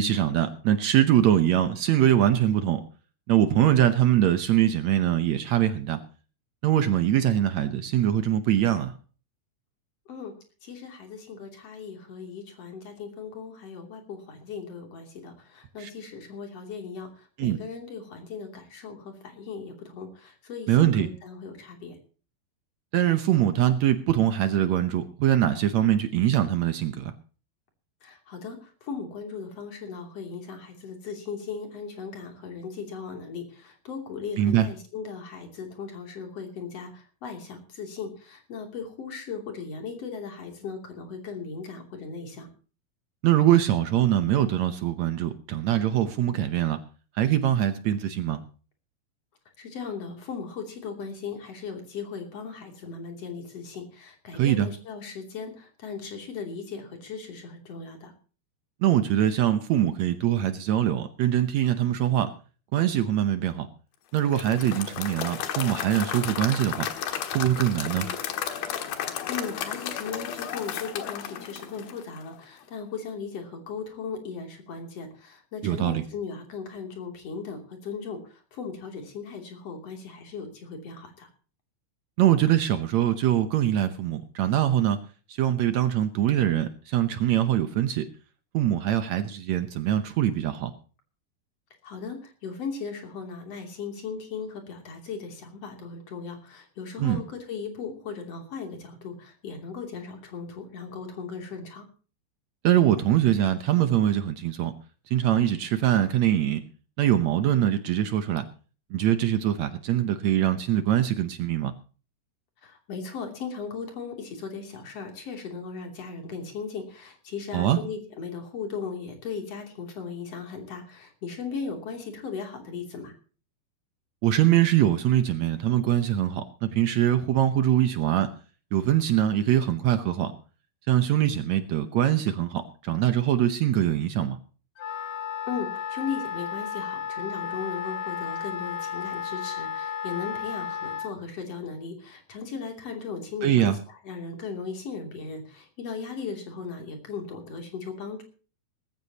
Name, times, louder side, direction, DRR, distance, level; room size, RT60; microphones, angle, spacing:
voice 1, 0.0-2.8 3.3-6.0 6.6-8.9 15.8-15.9 17.4-17.6 20.7-21.1 22.9-27.1 34.4-34.7 43.2-46.8 47.2-48.4 54.3-54.7 58.8-62.3 62.7-63.7 64.1-66.9 67.3-68.1 75.6-76.0 82.2-85.0 85.3-88.1 88.5-90.7 97.0-97.2 102.6-104.7 105.1-106.6 107.0-108.5 108.9-111.7 117.5-117.8 124.2-128.3 128.7-130.3 130.9-134.4 143.4-143.7, right 11 dB, 75° right, 10 dB, 1.6 m, -23 dB
voice 2, 10.6-22.0 28.0-42.5 49.6-58.1 69.3-81.3 91.8-101.9 112.6-123.1 135.5-143.8 144.0-148.2, left 5 dB, 45° left, 3 dB, 3.8 m, -37 dB
Applause / Crowd, 64.2-72.3, left 9 dB, 85° left, 3.3 m, -33 dB
Wind instrument woodwind instrument, 134.8-141.1, left 8 dB, 60° left, 1.8 m, -33 dB
19.0 x 15.0 x 2.9 m, 0.38 s
omnidirectional pair, 4.3 m